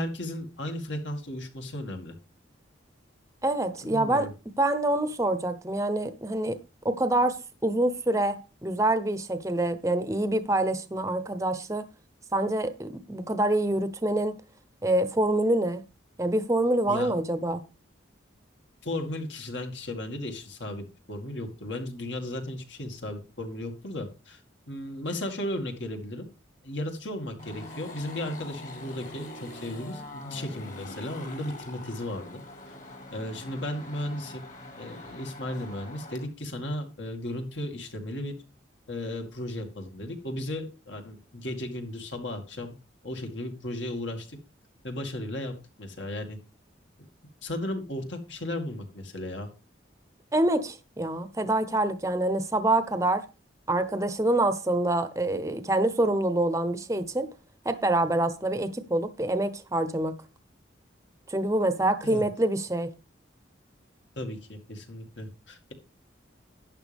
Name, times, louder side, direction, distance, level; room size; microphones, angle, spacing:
voice 1, 0.0-2.2 3.8-4.3 16.9-17.2 18.8-24.4 24.7-26.2 26.6-32.4 32.7-32.8 33.1-34.4 34.8-38.3 38.9-42.7 43.0-44.4 44.8-46.4 47.4-49.5 62.0-62.3 64.2-65.7, left 1 dB, 70° left, 2.2 m, -35 dB
voice 2, 3.4-4.3 4.6-6.6 6.8-7.4 7.6-11.8 12.3-14.3 14.8-15.8 16.2-17.6 50.3-53.2 53.7-57.3 57.6-60.1 61.3-62.9, right 1 dB, 15° right, 0.8 m, -26 dB
sound 1, 27.4-36.2, left 1 dB, 40° left, 2.0 m, -43 dB
11.5 x 8.9 x 3.5 m
head